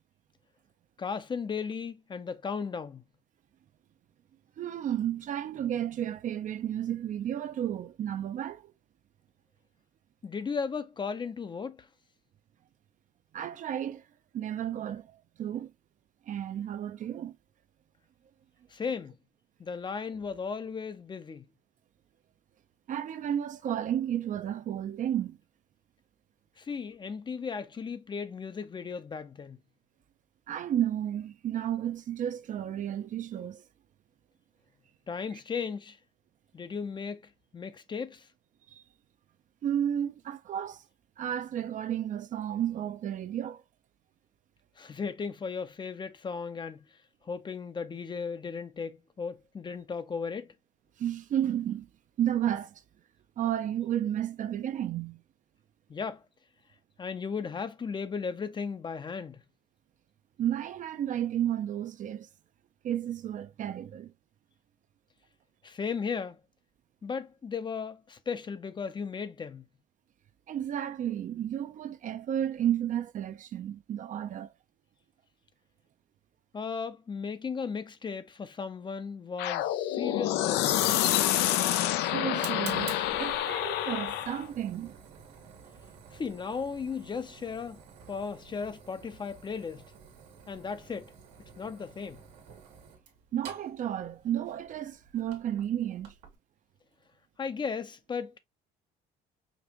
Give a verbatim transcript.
Carson Daly and the Countdown. Hmm, trying to get your favorite music video to number one. Did you ever call in to vote? I tried, never got through. And how about you? Same. The line was always busy. Everyone was calling, it was a whole thing. See, M T V actually played music videos back then. I know, now it's just uh, reality shows. Times change. Did you make mixtapes? Hmm, of course, us recording the songs of the radio. Waiting for your favorite song and hoping the D J didn't take or didn't talk over it? The worst. Or you would miss the beginning. Yup. And you would have to label everything by hand. My handwriting on those tapes cases were terrible. Same here. But they were special because you made them. Exactly. You put effort into the selection, the order. Uh, making a mixtape for someone was serious business. Seriously, it was something. See, now you just share a, uh, share a Spotify playlist, and that's it. It's not the same. Not at all, though it is more convenient. I guess, but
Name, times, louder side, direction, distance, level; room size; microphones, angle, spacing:
voice 1, 1.0-3.0 10.2-11.9 18.7-19.2 19.6-21.5 26.6-29.6 35.1-36.0 36.5-37.2 37.5-38.3 44.8-46.9 47.3-50.5 55.9-56.2 57.0-59.4 65.6-66.4 67.0-69.6 76.5-81.1 86.1-87.8 88.1-89.9 90.5-91.1 91.6-92.2 97.4-98.4, left 5 dB, 25° left, 0.5 m, -36 dB
voice 2, 4.6-8.7 13.3-14.0 14.3-15.1 15.4-15.7 16.3-17.4 22.9-25.4 30.5-33.6 38.7-38.8 39.6-40.8 41.2-43.6 51.0-51.9 52.2-52.8 53.4-55.2 60.4-62.3 62.8-64.1 70.5-74.5 82.0-85.0 93.3-96.1, right 10 dB, 50° right, 0.5 m, -32 dB
sound 1, 79.4-84.4, left 13 dB, 90° left, 0.5 m, -28 dB
Fire, 80.7-96.4, right 6 dB, 90° right, 1.5 m, -50 dB
5.2 x 2.5 x 2.9 m
cardioid pair, 110°, 17 cm